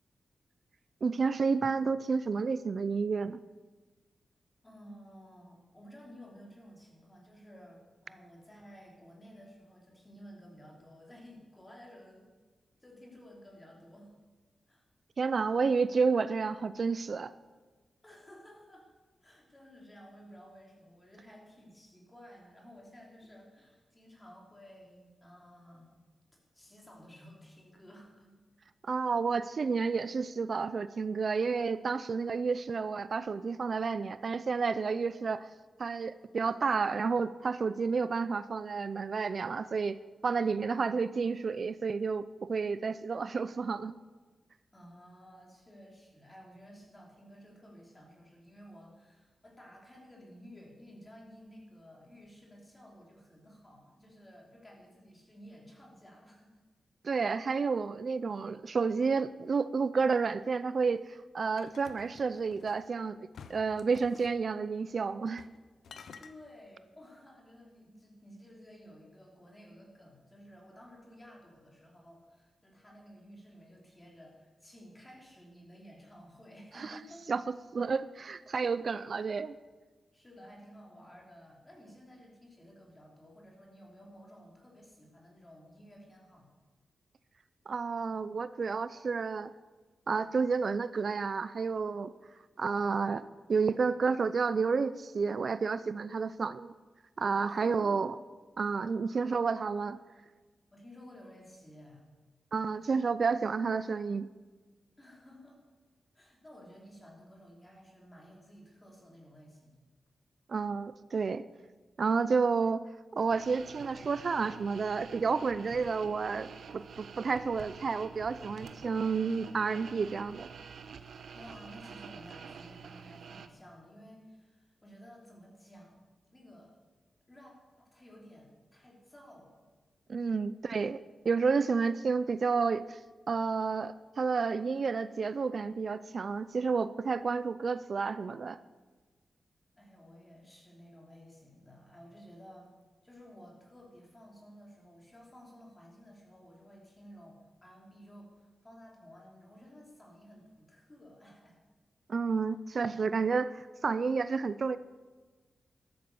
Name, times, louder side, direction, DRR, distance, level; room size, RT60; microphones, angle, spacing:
voice 1, 1.0-3.4 15.2-17.3 28.8-35.5 35.8-40.0 40.2-43.9 57.0-65.5 76.8-77.0 77.3-77.4 77.7-79.5 87.7-89.5 90.1-92.1 92.6-96.7 97.2-98.2 98.6-100.0 102.5-104.3 110.5-111.4 112.0-112.8 113.1-120.5 130.1-133.0 133.3-138.6 152.1-154.8, right 5 dB, 55° right, 14 dB, 0.5 m, -30 dB
voice 2, 4.6-12.3 12.8-14.1 14.7-14.8 18.0-18.9 19.2-26.0 26.3-28.4 28.8-28.9 44.7-56.6 66.2-77.3 78.9-79.1 80.1-86.5 97.5-98.2 100.7-102.0 105.0-105.6 106.1-109.7 121.3-126.0 126.3-126.8 127.3-129.6 139.7-142.7 143.0-151.6, equal, 20° left, -1 dB, 4.8 m, -54 dB
sound 1, 61.6-62.9 63.3-64.4 65.3-65.6 65.8-66.3, left 6 dB, 90° left, 0.9 m, -51 dB
sound 2, 113.3-123.5, right 6 dB, 85° right, 1.0 m, -48 dB
14.0 x 13.0 x 6.9 m, 1.3 s
wide cardioid pair, 95°, 0 cm